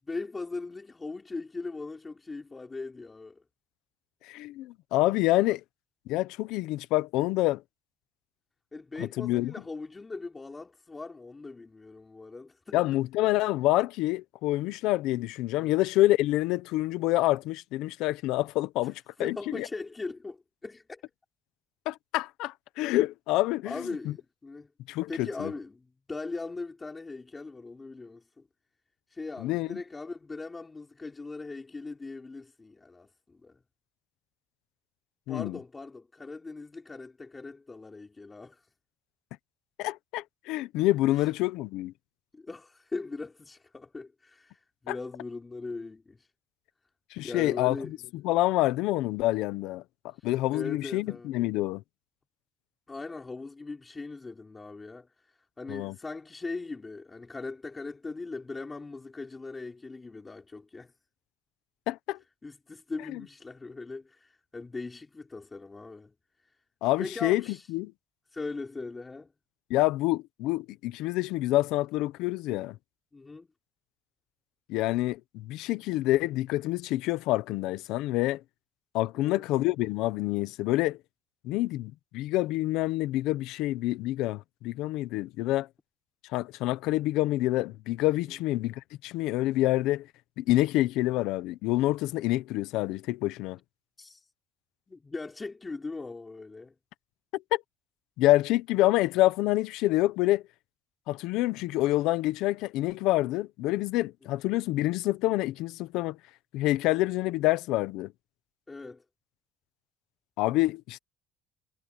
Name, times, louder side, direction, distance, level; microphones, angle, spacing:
voice 1, 0.1-3.4 8.7-12.8 15.6-15.8 18.8-18.9 19.2-21.0 23.7-24.7 25.1-28.5 29.1-33.6 35.3-38.7 41.1-41.3 42.3-46.3 47.2-48.0 50.2-51.3 52.9-60.9 62.4-66.1 67.0-67.7 68.3-69.3 73.1-73.5 79.2-79.5 88.3-88.4 94.0-94.3 94.9-96.7 108.7-109.0, left 3 dB, 15° left, 3.7 m, -40 dB
voice 2, 4.2-5.6 6.1-7.6 9.0-9.5 12.7-19.7 21.9-23.7 24.0-24.1 24.9-25.5 29.4-29.8 35.3-35.6 39.8-41.9 44.9-45.0 47.1-48.0 48.2-49.8 50.2-51.8 55.7-55.9 61.9-62.2 63.1-63.2 66.8-67.4 67.7-67.9 69.7-72.8 74.7-78.4 78.9-81.0 81.4-85.7 86.3-90.1 90.4-93.6 97.5-97.6 98.2-100.4 101.1-106.2 106.5-108.1 110.4-111.0, left 17 dB, 85° left, 1.1 m, -27 dB
cardioid pair, 155°, 0 cm